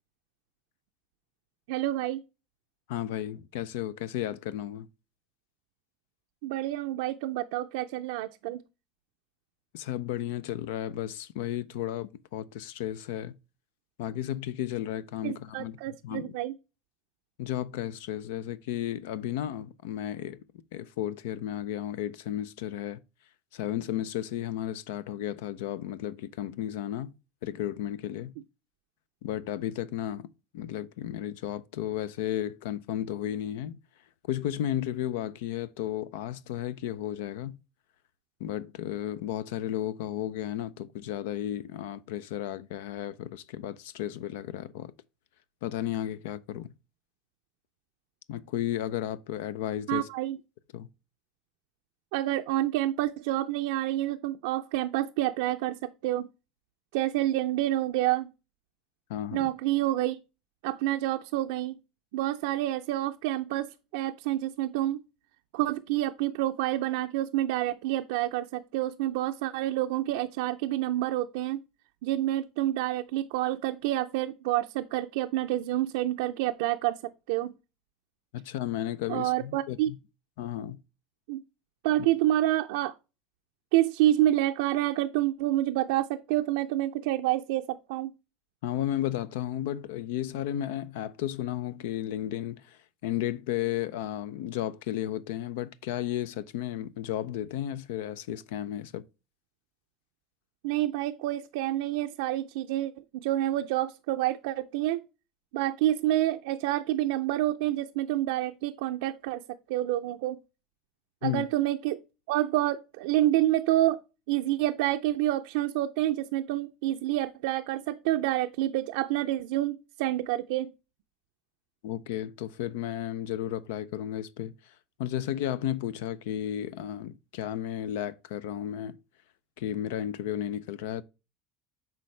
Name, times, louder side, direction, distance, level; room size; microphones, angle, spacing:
voice 1, 1.7-2.2 6.4-8.6 15.2-16.6 49.9-50.4 52.1-56.3 56.9-58.3 59.3-60.2 60.6-61.8 62.1-65.0 65.5-71.6 72.0-77.0 77.3-77.5 79.1-79.9 81.3-81.4 81.8-82.9 83.7-88.1 100.6-105.0 105.5-109.4 109.7-110.4 111.2-112.0 112.3-114.0 114.3-120.7, right 14 dB, 80° right, 0.4 m, -28 dB
voice 2, 2.9-4.9 9.7-13.3 14.0-16.3 17.4-20.4 20.7-23.0 23.5-27.1 27.4-28.3 29.2-30.3 30.5-33.8 34.3-37.6 38.4-44.9 45.6-46.7 48.3-50.1 50.7-50.9 59.1-59.5 78.3-80.0 80.4-80.8 88.6-99.0 111.2-111.5 121.8-124.7 125.0-129.0 129.6-131.0, left 12 dB, 85° left, 0.5 m, -33 dB
7.7 x 4.5 x 3.2 m
supercardioid pair, 120°, 0 cm